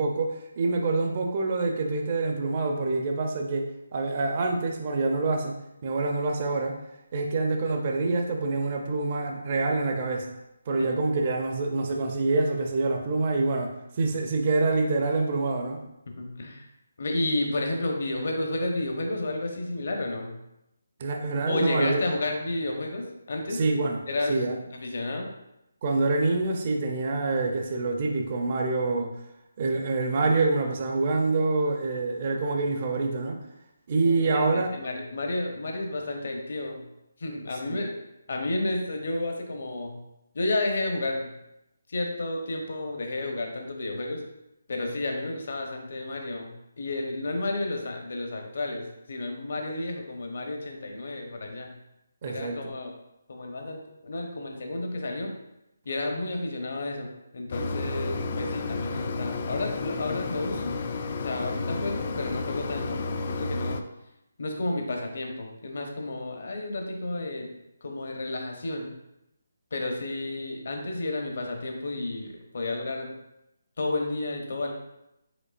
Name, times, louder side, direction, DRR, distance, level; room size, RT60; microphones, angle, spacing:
voice 1, 0.0-5.6 5.8-6.8 7.1-10.4 10.7-13.7 14.0-15.8 21.0-22.0 23.5-24.0 24.3-24.6 25.8-29.1 29.6-33.4 33.9-34.7 37.7-37.9 52.2-52.6, right 3 dB, 40° right, 3 dB, 0.6 m, -26 dB
voice 2, 16.1-16.7 17.0-20.3 21.5-23.6 24.1-24.4 24.8-25.3 34.0-36.8 37.2-37.9 38.3-40.0 40.3-41.3 41.9-44.2 44.7-51.7 52.3-52.9 53.3-55.3 55.8-60.8 61.2-63.8 64.4-67.5 67.8-68.9 69.7-73.1 73.8-74.7, left 2 dB, 60° left, 2 dB, 0.9 m, -31 dB
Mechanisms, 57.5-63.8, left 3 dB, 40° left, 0.4 m, -32 dB
5.2 x 4.0 x 2.5 m, 0.87 s
figure-of-eight pair, 155°, 0 cm